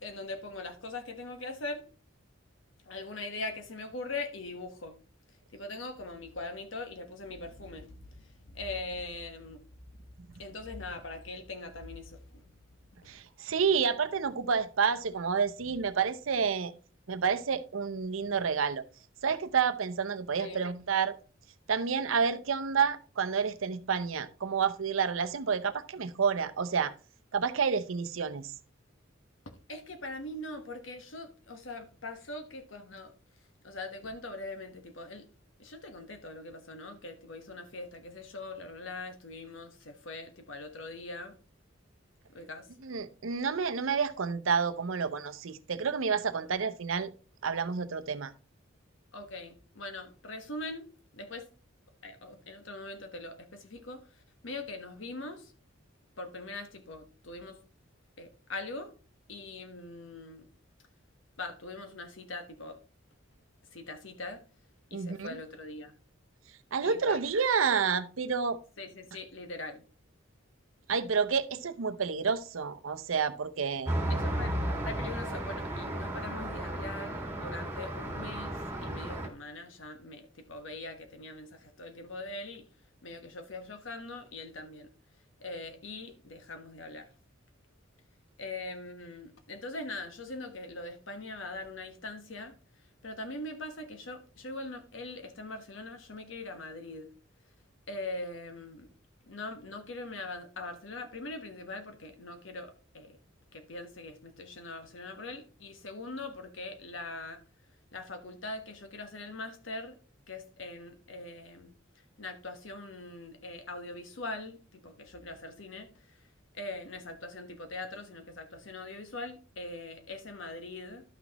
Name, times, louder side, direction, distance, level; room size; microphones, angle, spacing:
voice 1, 0.0-1.8 2.8-5.0 5.5-9.6 10.4-12.4 13.0-13.2 20.4-20.6 29.4-33.1 33.6-35.3 35.6-41.3 42.3-42.7 49.1-50.9 51.1-51.4 52.0-55.5 56.2-57.6 58.2-58.9 59.3-60.5 61.4-62.8 63.7-64.4 64.9-65.9 66.8-67.2 68.8-69.8 74.1-82.6 83.0-84.9 85.4-87.1 88.4-92.5 93.0-97.1 97.9-98.9 99.3-103.2 103.5-107.4 107.9-110.0 110.3-111.7 112.2-115.9 116.5-121.0, left 2 dB, 70° left, 1.3 m, -42 dB
voice 2, 13.1-16.7 17.1-18.8 19.2-21.2 21.7-26.9 27.3-28.5 42.8-47.1 47.4-48.3 64.9-65.4 66.7-68.6 70.9-73.9, right 6 dB, 85° right, 0.7 m, -29 dB
Traffic noise roadway noise, 73.9-79.3, right 1 dB, 10° right, 2.0 m, -34 dB
11.5 x 6.1 x 2.9 m
head